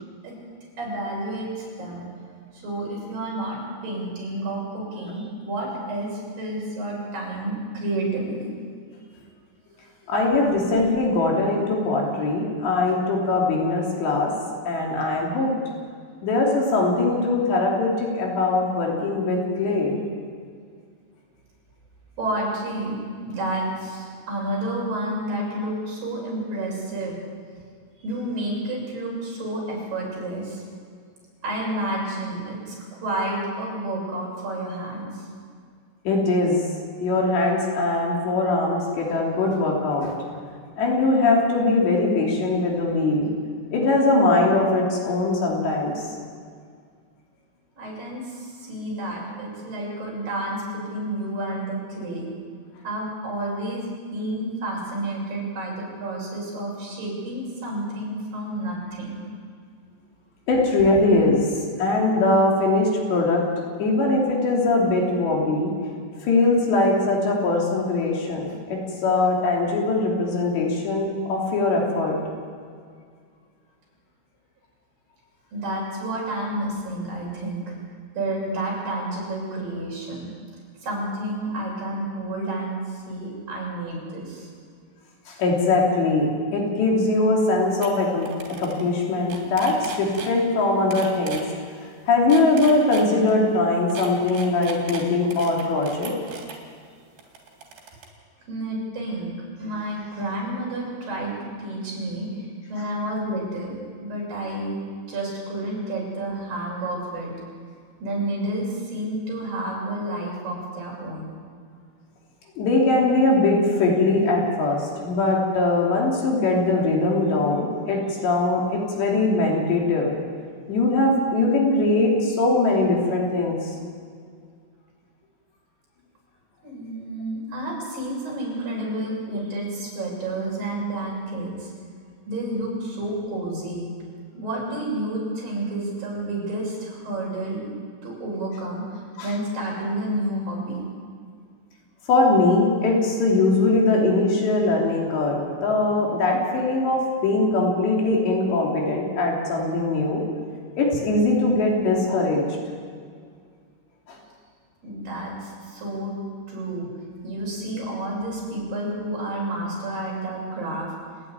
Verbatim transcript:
It evaluates them. So if you are not painting or cooking, what else fills your time creatively? I have recently gotten into pottery. I took a beginner's class and I am hooked. There's a something too therapeutic about working with clay. Pottery, that's another one that looks so impressive. You make it look so effortless. I imagine it's quite a workout for your hands. It is. Your hands and forearms get a good workout, and you have to be very patient with the wheel. It has a mind of its own sometimes. I can see that it's like a dance between you and the clay. I've always been fascinated by the process of shaping something from nothing. It really is, and the finished product, even if it is a bit wobbly, feels like such a personal creation. It's a tangible representation of your effort. That's what I'm missing, I think. The, that tangible creation. Something I can hold and see I made this. Exactly. It gives you a sense of ac- accomplishment that's different from other things. Have you ever considered trying something like knitting or crochet? Knitting. My grandmother tried to teach me when I was little, but I just couldn't get the hang of it. The needles seem to have a life of their own. They can be a bit fiddly at first, but uh, once you get the rhythm down, it's down, it's very meditative. You have you can create so many different things. Mm, I have seen some incredible knitted sweaters and blankets. They look so cozy. What do you think is the biggest hurdle to overcome when starting a new hobby? For me, it's usually the initial learning curve. The that feeling of being completely incompetent at something new. It's easy to get discouraged. That's so true. You see all these people who are master at their craft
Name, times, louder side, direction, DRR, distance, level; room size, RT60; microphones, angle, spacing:
voice 1, 0.8-2.1 2.5-8.5 22.2-27.2 28.0-30.6 31.4-35.3 47.8-52.3 52.8-59.2 60.6-60.7 75.5-77.7 78.1-80.3 80.8-84.5 98.5-99.3 99.6-104.7 105.1-107.3 108.0-111.3 126.6-131.7 132.3-133.9 134.3-137.7 138.0-140.8 154.8-156.1 156.5-156.9 157.2-160.9, right 1 dB, 55° right, -4 dB, 8.7 m, -30 dB
voice 2, 10.1-14.3 14.7-15.5 16.2-20.0 36.1-36.6 37.0-40.2 40.8-43.3 43.7-46.1 60.5-61.4 61.8-63.4 63.8-65.7 66.2-72.2 85.3-88.3 88.6-91.4 92.1-96.1 112.6-120.1 120.7-123.7 139.2-139.3 142.1-150.2 150.8-152.4 154.1-154.2, left 2 dB, 85° left, -1 dB, 5.4 m, -21 dB
sound 1, 87.4-87.5 87.8-87.9 88.2-88.8 89.1-90.3 90.9-91.4 92.1-93.3 93.9-96.6 97.2-98.1, right 6 dB, 75° right, 5.1 m, -37 dB
29.5 x 11.0 x 9.8 m, 2.1 s
omnidirectional pair, 4.9 m